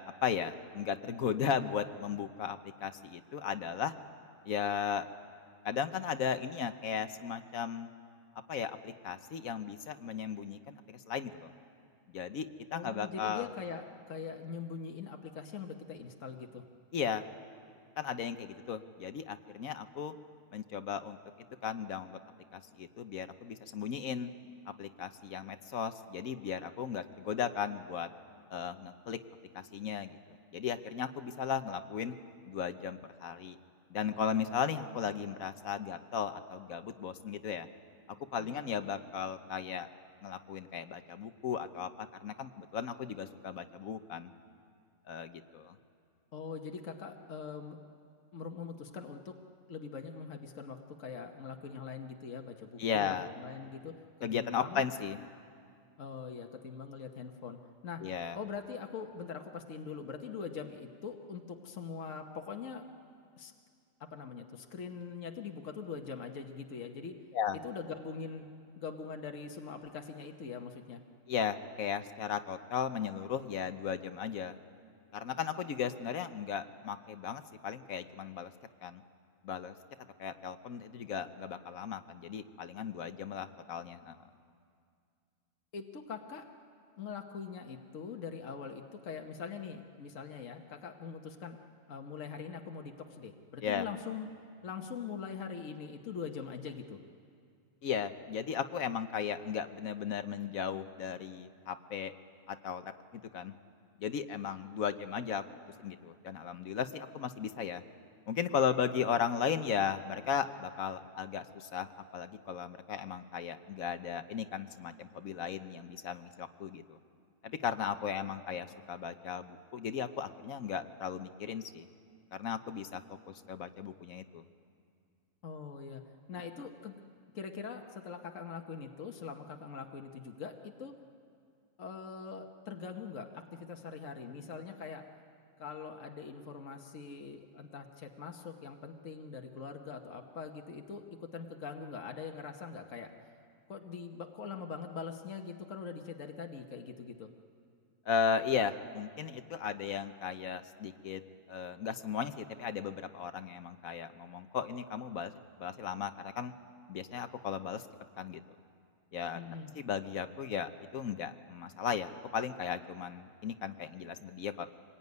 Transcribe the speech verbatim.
apa ya, enggak tergoda buat membuka aplikasi itu adalah, ya kadang kan ada ini ya, kayak semacam, apa ya, aplikasi yang bisa menyembunyikan aplikasi lain gitu loh. Jadi kita nggak Oh, jadi bakal dia kayak kayak nyembunyiin aplikasi yang udah kita install gitu? iya, kan ada yang kayak gitu tuh. Jadi akhirnya aku mencoba untuk itu kan, download aplikasi itu biar aku bisa sembunyiin aplikasi yang medsos. Jadi biar aku nggak tergoda kan buat, eee, ngeklik aplikasinya gitu. Jadi akhirnya aku bisalah ngelakuin dua jam per hari. Dan kalau misalnya nih aku lagi merasa gatel atau gabut, bosen gitu ya, aku palingan ya bakal kayak ngelakuin kayak baca buku atau apa, karena kan kebetulan aku juga suka baca buku kan, eee, gitu. Oh, jadi Kakak, mmm, mer memutuskan untuk lebih banyak menghabiskan waktu kayak ngelakuin yang lain gitu ya, baca buku atau Iya, yang lain gitu, kegiatan ketimbang offline sih. oh ya, ketimbang ngelihat handphone. Nah, Iya. oh berarti aku bentar aku pastiin dulu, berarti dua jam itu untuk semua pokoknya s apa namanya tuh, screen-nya tuh dibuka tuh dua jam aja gitu ya? Jadi itu Iya. udah gabungin gabungan dari semua aplikasinya itu ya maksudnya? Iya, kayak secara total menyeluruh ya dua jam aja. Karena kan aku juga sebenarnya nggak make banget sih, paling kayak cuman bales chat kan. Bales chat atau kayak telepon itu juga nggak bakal lama kan, jadi palingan dua jam lah totalnya, heeh. Itu Kakak ngelakuinnya itu dari awal itu kayak misalnya nih, misalnya ya Kakak memutuskan, eee, mulai hari ini aku mau detox deh. Berarti ini Iya. langsung langsung mulai hari ini itu dua jam aja gitu? Iya, jadi aku emang kayak nggak bener-bener menjauh dari H P atau laptop gitu kan. Jadi emang dua jam aja aku putusin gitu, dan alhamdulillah sih aku masih bisa ya. Mungkin kalau bagi orang lain ya mereka bakal agak susah, apalagi kalau mereka emang kayak nggak ada ini kan, semacam hobi lain yang bisa mengisi waktu gitu. Tapi karena aku emang kayak suka baca buku, jadi aku akhirnya nggak terlalu mikirin sih, karena aku bisa fokus ke baca bukunya itu. Oh ya. Nah itu kek kira-kira setelah Kakak ngelakuin itu, selama Kakak ngelakuin itu juga, itu, eee, terganggu nggak aktivitas sehari-hari? Misalnya kayak kalau ada informasi entah chat masuk yang penting dari keluarga atau apa gitu, itu ikutan keganggu nggak? Ada yang ngerasa nggak kayak, "Kok di ba kok lama banget balesnya gitu, kan udah di-chat dari tadi," kayak gitu-gitu? Eee, iya, mungkin itu ada yang kayak sedikit, eee, nggak semuanya sih, tapi ada beberapa orang yang emang kayak ngomong, "Kok ini kamu balas balasnya lama?" Karena kan biasanya aku kalau bales cepet kan gitu. Ya, tapi sih Mhm. bagi aku ya itu nggak masalah ya, aku paling kayak cuman ini kan, kayak ngejelasin ke dia kok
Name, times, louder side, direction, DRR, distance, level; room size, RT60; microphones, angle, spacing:
voice 1, 0.2-3.9 4.5-5.1 5.6-7.9 8.5-11.5 12.1-13.5 16.9-17.3 18.0-20.1 20.5-21.2 21.6-22.2 22.5-24.3 24.7-28.1 28.5-29.2 29.5-32.1 32.5-33.6 33.9-37.7 38.3-39.9 40.2-44.3 45.1-45.8 52.8-53.3 54.2-55.2 58.0-58.4 67.3-67.6 71.3-74.6 75.1-78.5 78.8-79.0 79.4-79.7 80.2-84.2 93.6-93.9 97.8-102.1 102.5-103.5 104.0-105.4 105.8-107.8 108.3-117.0 117.4-121.9 122.3-123.0 123.3-124.4 148.1-151.2 151.5-155.3 155.6-156.5 156.9-157.8 158.2-158.4 159.1-159.4 159.7-164.7, left 7 dB, 90° left, 10 dB, 1.3 m, -36 dB
voice 2, 12.7-16.6 38.4-38.7 46.3-47.8 48.3-49.4 49.7-53.9 54.3-54.8 56.0-58.0 58.3-62.8 63.4-63.5 64.0-67.1 67.6-68.5 68.8-71.0 85.7-86.5 87.0-91.6 91.9-94.3 94.6-97.0 125.4-126.0 126.3-127.0 127.3-130.9 131.8-135.0 135.6-143.1 143.7-147.3 159.4-159.7, left 6 dB, 70° left, 3 dB, 1.5 m, -43 dB
25.5 x 20.0 x 9.4 m, 2.3 s
omnidirectional pair, 1.4 m